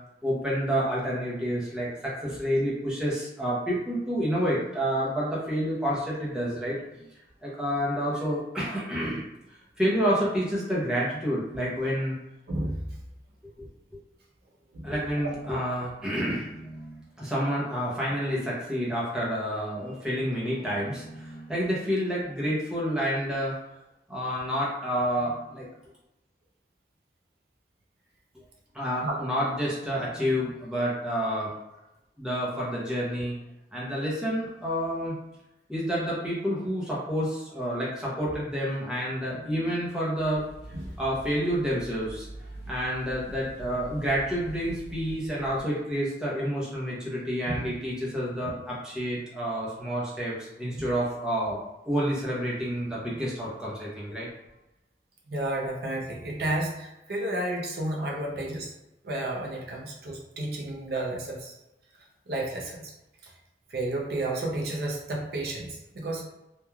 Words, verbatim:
open the alternatives. Like success rarely pushes uh, people to innovate, uh, but the failure constantly does, right? Like uh, and also failure also teaches the gratitude. Like when like when uh, someone uh, finally succeed after uh, failing many times, like they feel like grateful and uh, uh, not uh, like uh, not just uh, achieve but uh, the for the journey. And the lesson um, is that the people who suppose uh, like supported them, and uh, even for the uh, failure themselves. And uh, that uh, gratitude brings peace, and also it creates the emotional maturity, and it teaches us the appreciate uh, small steps instead of uh, only celebrating the biggest outcomes, I think, right? Yeah, definitely. It has failure has its own advantages uh, when it comes to teaching the lessons, life lessons. Failure te- also teaches us the patience because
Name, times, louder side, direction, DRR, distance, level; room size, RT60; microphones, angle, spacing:
voice 1, 0.2-6.8 7.4-9.2 9.8-12.1 13.6-13.7 14.8-23.5 24.1-25.7 28.7-31.5 32.2-33.4 33.7-35.1 35.7-40.4 41.0-42.3 42.7-54.3, equal, 5° right, -7 dB, 0.6 m, -29 dB
voice 2, 12.5-12.8 14.7-14.9 15.2-15.3 29.0-29.3 40.7-40.9 47.5-47.6 50.8-50.9 55.3-58.7 59.0-61.5 62.3-62.9 63.7-66.2, right 1 dB, 60° right, -1 dB, 0.5 m, -31 dB
sound 1, 40.2-45.6, right 1 dB, 80° left, 0.9 m, -44 dB
3.1 x 2.3 x 2.2 m, 0.94 s
head